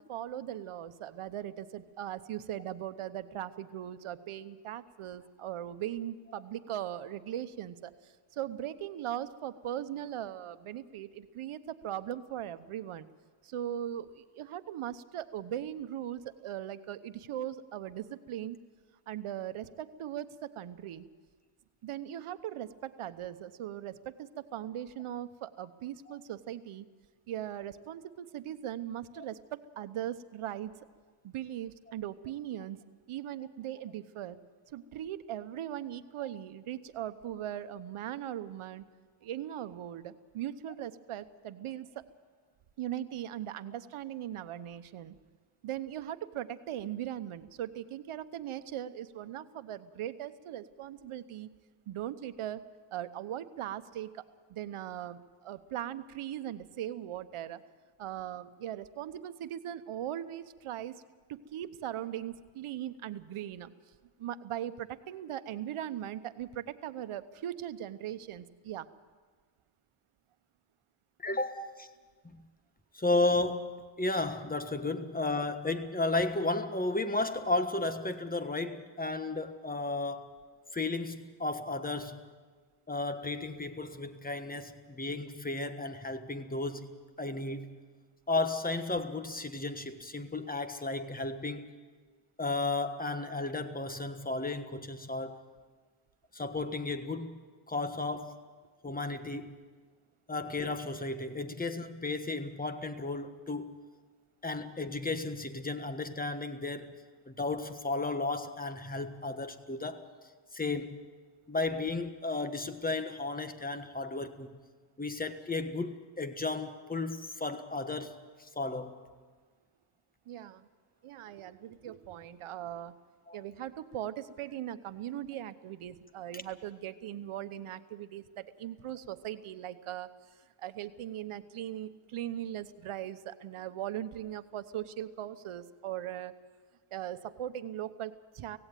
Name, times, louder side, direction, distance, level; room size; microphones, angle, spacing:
voice 1, 0.1-13.1 13.4-18.6 19.1-21.1 21.8-26.9 27.3-30.7 31.2-32.8 33.1-34.4 34.7-38.8 39.2-42.0 42.8-45.1 45.6-51.5 51.9-52.6 52.9-54.2 54.5-57.6 58.0-61.0 61.3-63.7 64.2-68.9 120.3-120.7 121.0-122.9 123.3-130.1 130.6-136.3 136.9-138.6, right 11 dB, 80° right, 1.0 m, -39 dB
voice 2, 71.2-71.9 72.2-72.4 72.9-80.3 80.7-82.2 82.9-87.8 88.3-91.8 92.4-95.4 96.3-97.4 97.7-98.4 98.8-99.5 100.3-103.8 104.4-106.9 107.3-110.0 110.5-111.0 111.5-114.5 115.0-119.0 123.3-123.4 126.3-126.4, left 2 dB, 15° left, 1.4 m, -34 dB
17.0 x 17.0 x 9.1 m
cardioid pair, 90°, 49 cm